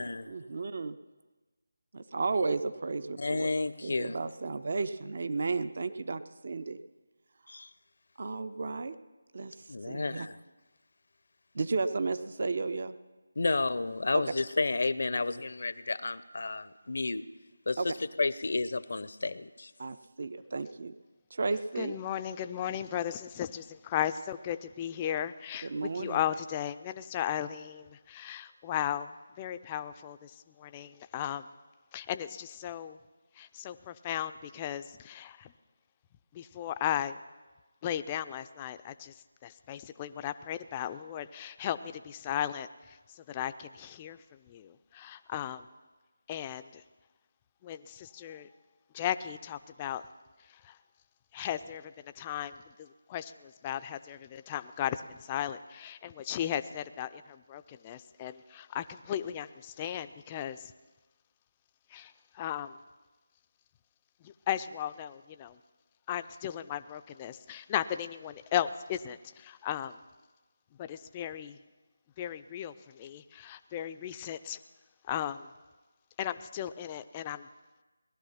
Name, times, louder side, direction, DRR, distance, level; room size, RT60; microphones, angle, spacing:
voice 1, 0.3-0.9 1.9-3.5 3.8-6.8 8.2-9.0 9.3-9.5 9.9-10.3 11.5-13.0 14.1-14.2 17.8-17.9 19.8-20.9 21.3-21.9 25.6-26.2, right 3 dB, 55° right, 13 dB, 0.6 m, -33 dB
voice 2, 3.2-4.2 7.5-7.7 9.7-10.3 13.4-17.2 17.7-19.7, left 3 dB, 60° left, 15 dB, 0.7 m, -31 dB
voice 3, 21.8-30.3 30.6-31.5 31.9-33.0 33.4-35.5 36.3-37.2 37.8-39.1 39.4-44.2 44.5-45.7 46.3-46.8 47.6-48.5 48.9-50.0 50.6-50.8 51.3-60.7 61.9-62.8 64.2-65.6 66.1-70.0 70.8-71.6 72.2-74.6 75.1-75.5 76.2-77.5, left 10 dB, 20° left, 11 dB, 0.4 m, -36 dB
18.5 x 11.5 x 5.7 m, 1.2 s
figure-of-eight pair, 165°, 0 cm